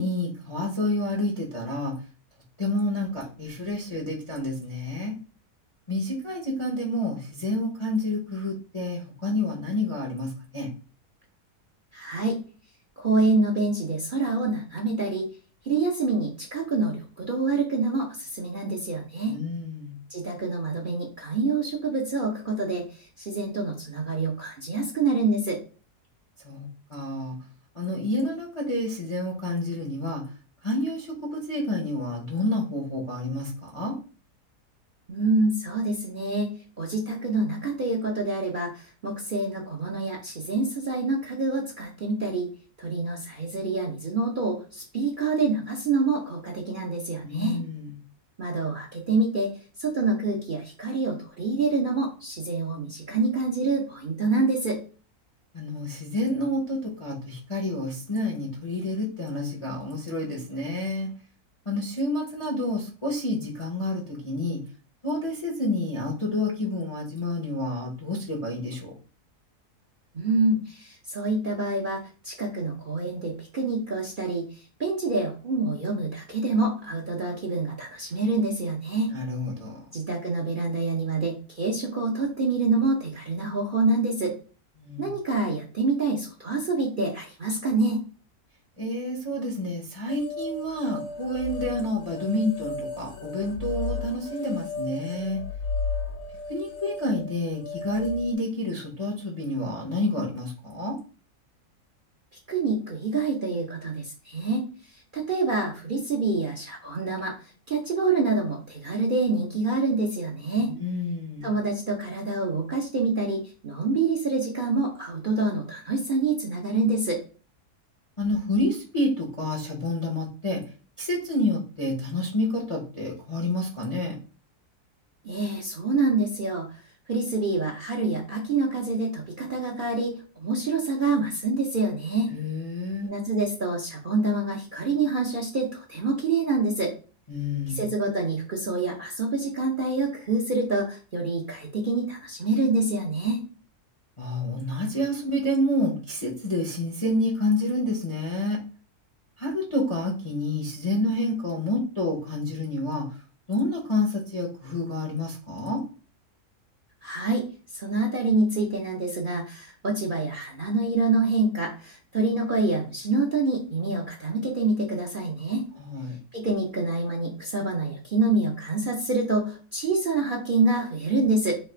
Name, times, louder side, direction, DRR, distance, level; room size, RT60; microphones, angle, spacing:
voice 1, 0.0-2.0 2.6-5.2 5.9-10.7 19.3-20.0 26.4-27.4 27.7-30.2 30.6-33.9 47.2-47.9 55.5-61.1 61.7-64.6 65.0-68.9 79.1-79.8 84.8-85.1 88.8-95.4 96.5-101.0 110.6-111.5 118.2-120.6 121.0-124.2 132.3-133.1 137.3-137.9 144.2-148.6 149.4-153.1 153.5-155.8 165.8-166.2, left 1 dB, 30° left, -3 dB, 0.7 m, -29 dB
voice 2, 11.9-12.4 13.0-15.3 15.7-19.3 20.1-22.8 23.2-25.6 35.1-36.5 36.8-42.5 42.8-47.6 48.4-49.5 49.8-54.8 70.1-74.5 74.8-79.1 79.9-84.3 85.0-88.0 102.5-104.6 105.1-107.3 107.7-110.7 111.4-117.2 125.2-126.7 127.1-132.3 133.1-136.9 137.7-143.4 157.0-157.4 157.7-165.6 166.3-171.6, right 3 dB, 45° right, -1 dB, 0.7 m, -26 dB
sound 1, 90.1-98.3, left 3 dB, 70° left, 1.4 m, -34 dB
3.2 x 2.9 x 4.3 m, 0.36 s
omnidirectional pair, 1.6 m